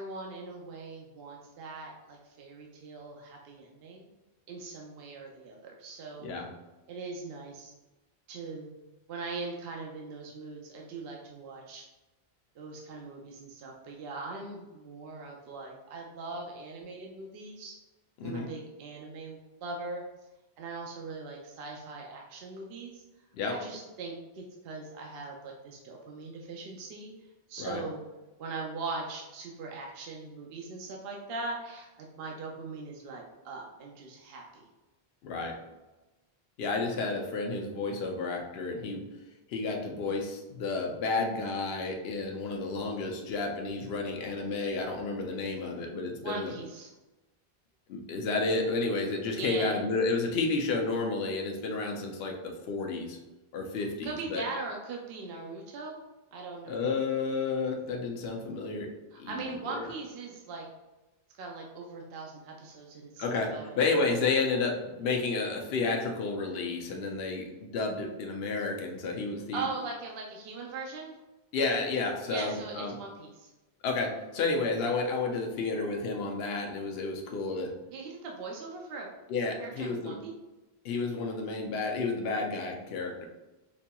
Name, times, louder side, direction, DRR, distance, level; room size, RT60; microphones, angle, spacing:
voice 1, 0.0-4.1 4.5-6.3 6.9-7.7 8.3-8.7 9.1-11.8 12.6-17.8 18.2-20.0 20.6-23.0 23.5-28.0 28.4-34.6 46.2-46.9 49.3-49.8 53.8-56.0 56.3-56.9 59.1-60.7 61.3-63.8 69.5-71.1 72.3-73.5 77.9-79.1 79.6-80.3, right 3 dB, 70° right, -1 dB, 0.8 m, -40 dB
voice 2, 35.2-35.6 36.6-39.0 39.5-46.5 47.9-53.2 53.5-54.4 56.7-58.9 59.2-59.9 63.2-69.6 71.5-72.9 73.8-77.7 79.3-80.1 80.8-83.3, left 3 dB, 80° left, 1 dB, 0.8 m, -31 dB
5.0 x 2.8 x 2.2 m, 1.1 s
omnidirectional pair, 1.0 m